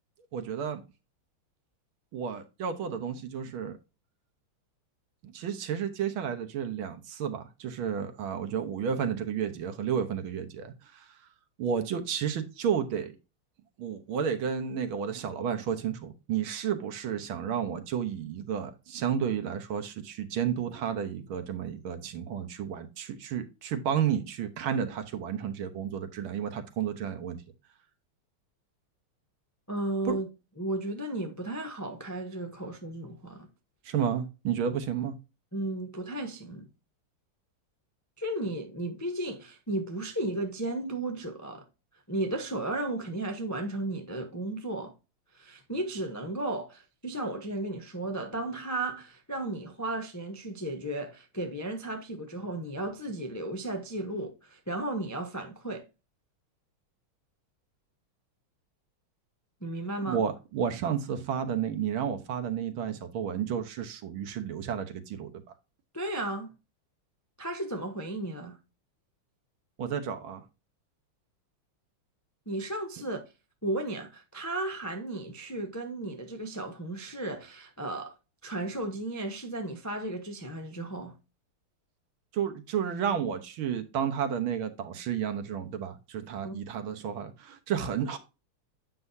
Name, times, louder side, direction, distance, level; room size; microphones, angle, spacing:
voice 1, 0.3-0.8 2.1-3.8 5.2-11.2 11.6-13.1 13.8-27.4 30.1-30.2 33.9-35.2 60.0-65.3 69.8-70.4 82.3-88.2, right 8 dB, 75° right, 1.8 m, -32 dB
voice 2, 29.7-30.3 30.6-33.5 35.5-36.7 38.2-41.6 42.1-44.9 45.3-55.8 59.6-60.2 65.9-66.5 67.4-68.6 72.5-73.2 73.6-78.1 78.4-81.1 86.4-86.6, right 1 dB, 30° left, 0.3 m, -34 dB
8.5 x 5.8 x 2.7 m
omnidirectional pair, 2.4 m